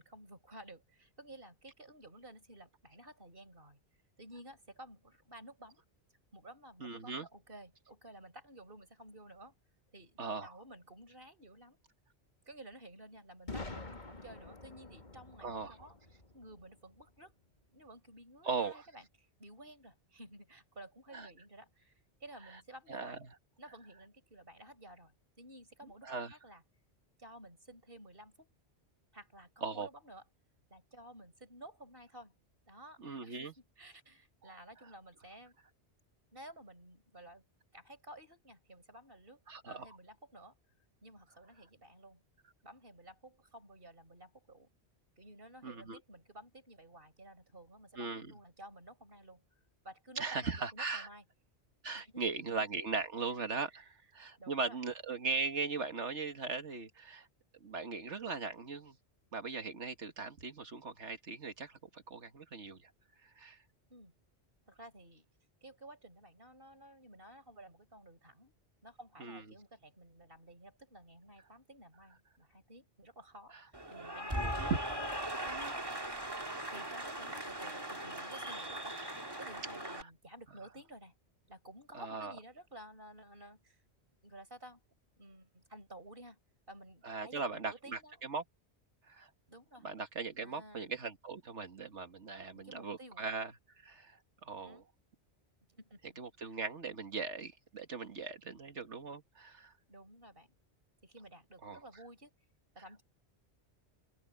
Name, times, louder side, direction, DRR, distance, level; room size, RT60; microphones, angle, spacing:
voice 1, 0.0-3.8 4.2-5.8 6.3-9.5 9.9-11.8 12.5-16.0 16.3-17.4 17.7-23.2 23.6-26.6 27.2-28.5 29.1-30.2 30.7-32.3 32.7-35.6 36.3-37.4 37.7-40.6 41.0-42.2 42.6-44.7 45.2-49.4 49.8-51.2 51.9-52.7 53.7-53.9 54.4-54.8 63.9-64.1 64.7-65.3 65.6-68.5 68.8-75.0 75.5-75.9 76.7-81.1 81.5-83.8 84.2-84.8 85.2-86.4 86.7-88.1 89.5-89.9 90.4-90.9 92.5-93.2 94.6-94.8 95.7-96.6 99.9-100.5 101.0-102.3 102.8-103.0, right 1 dB, 50° right, 5.2 m, -54 dB
voice 2, 6.8-7.3 10.2-10.5 15.4-15.7 18.4-18.8 21.1-21.3 22.9-23.2 26.0-26.4 29.6-29.9 33.0-33.5 34.4-34.5 39.5-39.9 45.6-46.0 48.0-48.3 50.2-51.1 51.8-57.3 57.6-59.0 59.3-62.9 63.2-63.6 69.2-69.4 74.3-74.8 81.9-82.3 87.0-88.4 89.1-89.3 89.8-93.5 93.8-94.8 96.2-99.7 101.6-101.8, right 4 dB, 80° right, 2.1 m, -39 dB
Boom, 13.5-17.3, left 2 dB, 40° left, 2.5 m, -47 dB
Cheering / Applause, 73.7-80.0, right 1 dB, 20° right, 2.2 m, -39 dB
open air
omnidirectional pair, 1.2 m